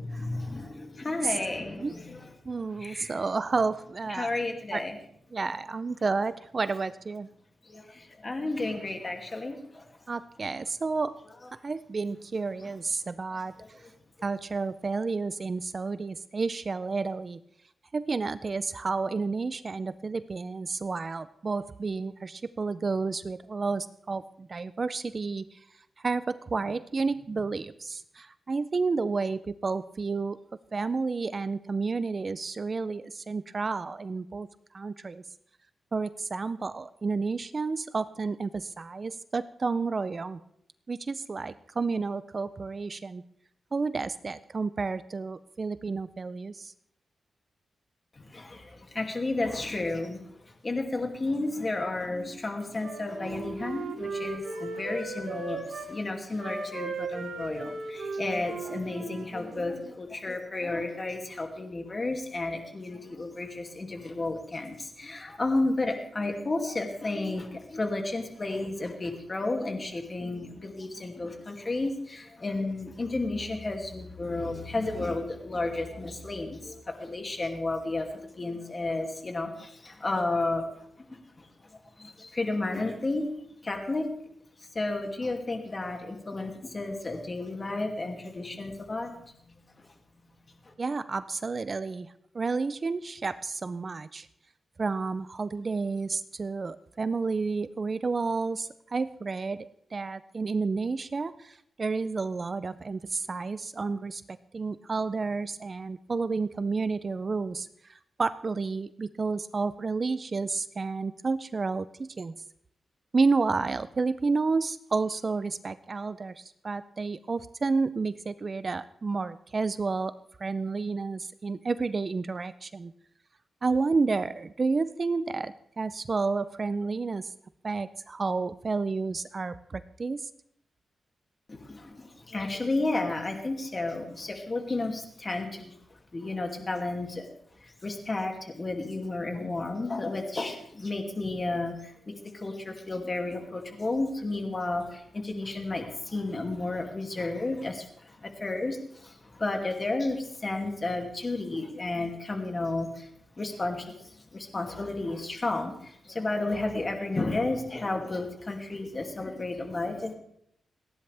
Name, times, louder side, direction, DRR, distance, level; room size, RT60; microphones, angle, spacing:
voice 1, 0.2-2.3 2.8-3.2 4.1-5.0 7.6-9.9 13.3-13.7 48.2-50.2 50.6-83.3 83.6-84.1 84.7-89.2 89.6-89.9 90.6-90.7 131.5-135.7 136.1-137.3 137.6-153.1 153.4-160.1, left 2 dB, 30° left, 3 dB, 2.5 m, -32 dB
voice 2, 2.5-4.4 4.7-4.9 5.3-7.3 10.1-11.2 11.6-13.6 14.2-17.4 17.9-25.6 26.0-30.4 30.7-34.5 34.7-35.2 35.9-40.4 40.9-43.2 43.7-46.7 90.8-94.3 94.8-99.6 99.9-112.3 113.1-120.1 120.4-122.9 123.6-127.3 127.6-130.3, right 4 dB, 40° right, 14 dB, 0.5 m, -30 dB
Wind instrument woodwind instrument, 52.8-55.9 56.3-59.8, right 4 dB, 65° right, 3.3 m, -37 dB
29.5 x 10.5 x 3.4 m, 0.72 s
wide cardioid pair, 100°, 0 cm